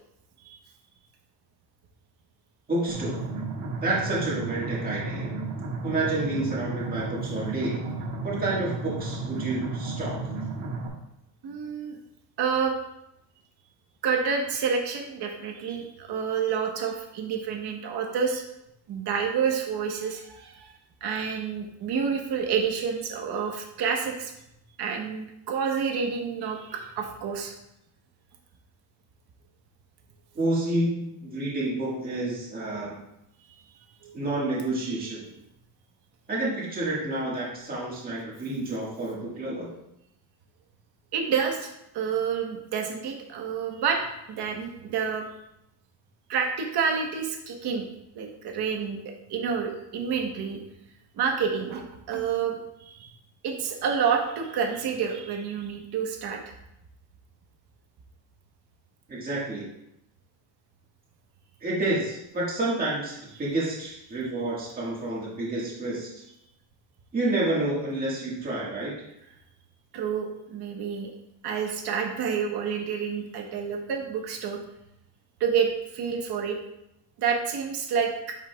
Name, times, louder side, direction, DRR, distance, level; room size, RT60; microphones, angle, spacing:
voice 1, 2.7-3.2 3.8-5.3 5.8-7.8 8.2-10.2 30.3-33.0 34.1-35.2 36.3-39.7 59.1-59.7 61.6-66.1 67.1-68.9, right 2 dB, 20° right, -6 dB, 1.6 m, -29 dB
sound 1, 2.9-10.9, right 3 dB, 80° right, 1.7 m, -33 dB
voice 2, 11.4-12.0 12.4-12.7 14.0-18.4 18.9-20.7 21.0-24.3 24.8-27.5 34.0-34.1 34.8-35.1 41.1-41.7 41.9-44.0 44.3-45.3 46.3-47.8 48.1-50.6 51.1-53.1 53.4-56.6 69.9-71.1 71.4-74.6 75.4-76.6 77.2-78.4, right 6 dB, 60° right, 2 dB, 1.2 m, -29 dB
8.1 x 5.7 x 2.3 m, 0.83 s
cardioid pair, 165°, 45 cm